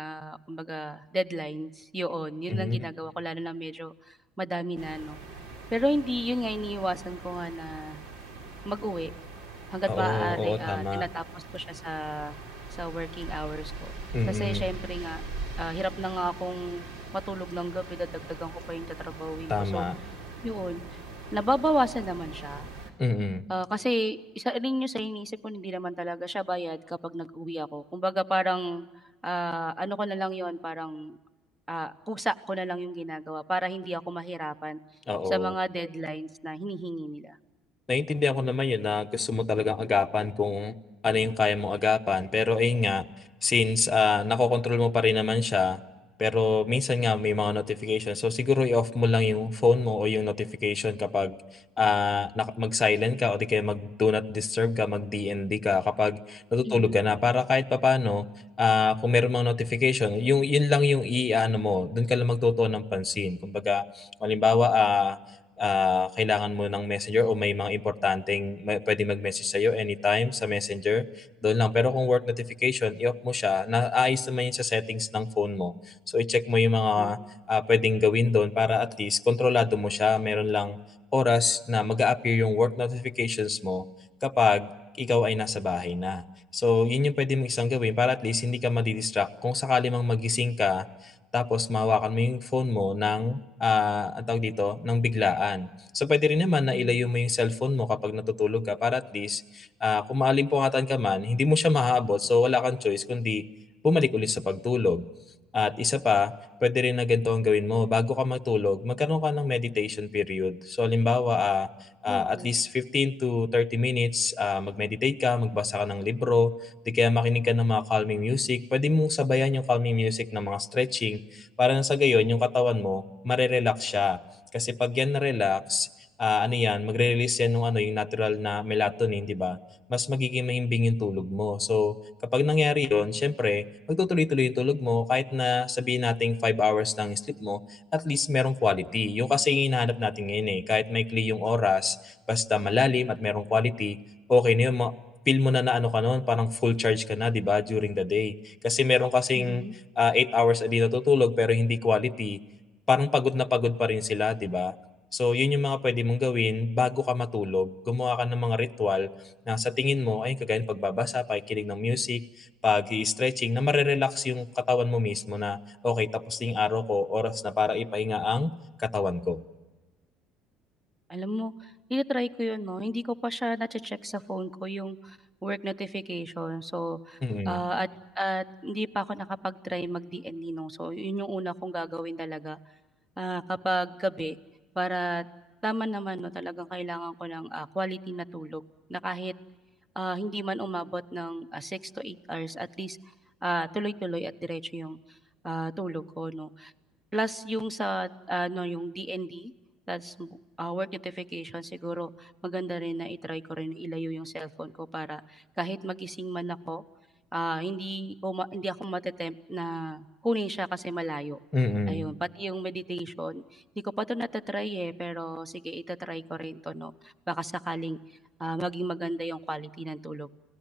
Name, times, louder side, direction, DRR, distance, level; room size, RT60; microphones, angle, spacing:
voice 1, 0.0-5.2 5.7-8.0 8.6-9.1 9.7-12.4 12.8-13.9 14.3-15.2 15.6-16.9 17.1-19.8 20.4-21.0 21.3-22.7 23.5-28.9 29.2-31.2 31.7-34.8 35.2-37.4 56.6-57.0 77.0-77.2 96.7-97.0 112.1-112.6 149.3-149.8 171.1-177.2 177.4-177.9 178.1-182.6 183.2-184.4 184.7-185.3 185.6-188.6 188.9-189.3 190.0-193.0 193.4-195.2 195.4-196.7 197.1-199.5 199.9-206.8 207.3-211.4 211.9-218.0 218.4-220.3, right 1 dB, 10° right, 13 dB, 1.0 m, -33 dB
sound 1, 4.8-22.9, right 3 dB, 80° right, 4.1 m, -41 dB
voice 2, 9.9-11.1 14.1-14.7 19.5-19.9 23.0-23.4 35.1-35.5 37.9-40.7 41.0-43.0 43.4-45.8 46.2-51.3 51.8-58.3 58.6-65.2 65.6-71.0 71.4-75.7 76.1-77.2 77.5-80.8 81.1-83.8 84.2-84.7 85.0-86.2 86.5-90.9 91.3-95.7 95.9-103.4 103.8-105.0 105.5-106.3 106.6-111.7 112.0-116.5 116.9-124.2 124.5-125.9 126.2-129.6 129.9-132.0 132.3-137.6 137.9-144.0 144.3-144.9 145.3-149.6 150.0-152.4 152.9-154.7 155.1-159.1 159.5-162.2 162.6-165.6 165.8-168.5 168.8-169.4 177.2-177.6 211.5-212.1, left 4 dB, 20° left, 4 dB, 1.0 m, -25 dB
29.5 x 18.5 x 9.2 m, 1.2 s
cardioid pair, 135°, 0 cm